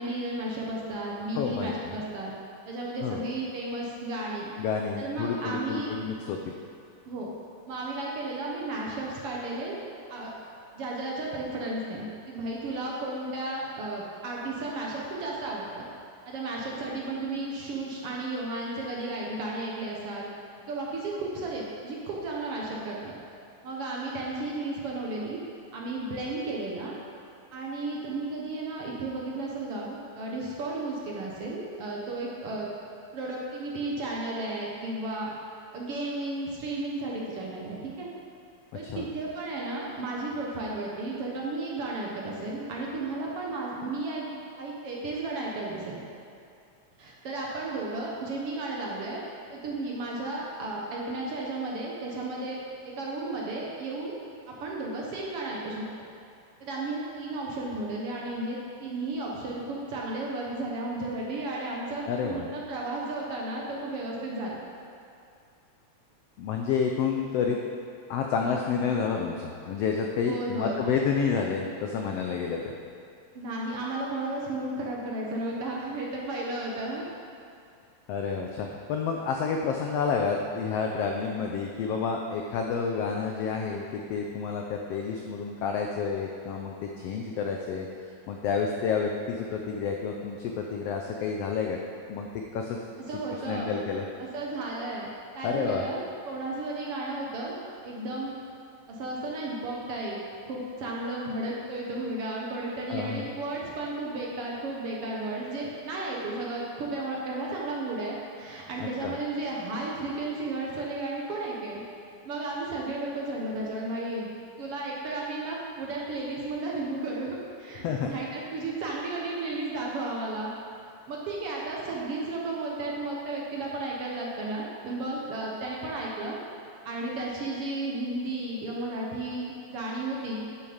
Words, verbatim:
Million mashup असतात, हो, vinyl माहिती मॅशअप आहे. असतात. त्याच्यामध्ये हो. सगळी फेमस गाणी. गाणी तर मग थोडी-थोडी, आम्ही थोडी-थोडी मिक्स होतील. हो. मग आम्ही काय केलेलं, आम्ही मॅशअप्स काढलेले अ, ज्याच्या-ज्याच्या प्रेफरन्सने, की भाई तुला कोणत्या अ, आर्टिस्टचा मॅशअप खूप जास्त आवडतं. आता मॅशअपसाठी पण तुम्ही शुश आणि योहानचे कधी गा गाणी ऐकली असाल किंवा बाकीचे खूप सारे आहेत, जे खूप चांगलं मॅशअप करतात. मग आम्ही त्यांची एक लिस्ट बनवलेली. आम्ही ब्लेंड केलेला आणि तुम्ही कधी आहे ना, इथे बघितलं असेल का अ, Discord यूज केला असेल. अ, तो एक अ, प्रोडक्टिव्हिटी चॅनल आहे किंवा गेमिंग, स्ट्रीमिंगसाठीचं चॅनल आहे, ठीक आहे. तर अच्छा. तिथे पण आहे ना, माझी प्रोफाइलवरती जर का मी एक गाणं ऐकत असेल आणि तुम्हाला पण मा मी ऐक ऐकते तेच गाणं ऐकायचं असेल तर आपण दोघं जे मी गाणं लावलंय, ते तुम्ही माझ्या अ, ऐकण्याच्या ह्याच्यामध्ये त्याच्यामध्ये एका रूममध्ये येऊन आपण दोघं सेम गाणं ऐकू शकतो. तर आम्ही तीन ऑप्शन ठेवलेले आणि हे तिन्ही ऑप्शन खूप चांगले वर्क झाले आमच्यासाठी आणि आमचा अरे वाह! पूर्ण प्रवास जो होता ना, तो खूप व्यवस्थित झाला. म्हणजे एकूण तरी हा चांगलाच निर्णय झाला तुमचा. म्हणजे याच्यात काही होय, होय. मतभेद नाही झाले, तसं म्हणायला गेलं तर. नाही, आम्हाला कोणाचाच मूड खराब करायचा नव्हता. हे तर पहिलं होतं. अरे वाह! छान. पण मग असा काही प्रसंग आला का ह्या ट्रॅव्हलिंगमध्ये, की बाबा एखादं गाणं जे आहे, की ते तुम्हाला त्या प्लेलिस्टमधून काढायचं आहे किंवा मग ते चेंज करायचं आहे. मग त्यावेळेस त्या व्यक्तीची प्रतिक्रिया किंवा तुमची प्रतिक्रिया असं काही झालंय का? मग ते कसं असं सिच्युएशन होतं. हँडल केलं? असं झालंय. काय अरे वाह! झालेलं, कोणाचं तरी गाणं होतं. एकदम असं असतं ना, हिप-हॉप टाइप खूप चांगलं भडकतोय तो मुलगा कोणतरी हां, आणि हां. वर्ड्स पण खूप बेकार, खूप बेकार वर्ड्स जे नाही ऐकू शकत. खूप एवढा एवढा चांगला मूड आहे आणि अच्छा. त्याच्यामध्ये जे हाय फ्रिक्वेन्सी हर्ट्जवाली गाणी कोण ऐकेल? मग आम्ही सगळे डोकं चललं त्याच्यावर. भाई तुला एकतर आम्ही ना पुऱ्या प्लेलिस्टमधनं रिमूव्ह करू, नाहीतर तुझी चांगलीवाली प्लेलिस्ट दाखव आम्हाला. मग ठीक आहे, आता सगळीच लोकं बोलतायत, मग त्या व्यक्तीला पण ऐकायला लागतं ना. मग अ, त्याने पण ऐकलं आणि त्याची जी हिंदी किंवा मराठी गाणी होती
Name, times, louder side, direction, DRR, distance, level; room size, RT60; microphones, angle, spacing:
voice 1, 0.0-2.3 2.7-4.5 5.0-6.0 7.1-7.3 7.7-9.8 10.1-10.3 10.8-15.8 16.3-20.3 20.7-23.1 23.6-25.4 25.7-27.0 27.5-32.7 33.1-35.3 35.7-38.1 38.7-44.3 44.6-46.0 47.0-49.2 49.5-52.6 53.0-54.1 54.5-55.9 56.6-64.6 70.3-70.8 73.3-77.1 93.1-93.8 94.2-97.6 97.8-98.3 98.9-111.8 112.2-114.3 114.6-120.5 121.1-126.4 126.8-130.4, right 2 dB, 60° right, -3 dB, 1.7 m, -33 dB
voice 2, 1.3-1.9 3.0-3.2 4.6-6.5 38.8-39.1 62.1-62.5 66.4-67.6 68.1-72.7 78.1-87.9 88.3-91.8 92.1-92.3 92.5-92.8 93.5-94.0 95.4-95.8 102.9-103.2 108.8-109.2 117.8-118.1, left 6 dB, 85° left, 1 dB, 1.4 m, -29 dB
10.5 x 7.1 x 5.1 m, 2.5 s
omnidirectional pair, 3.5 m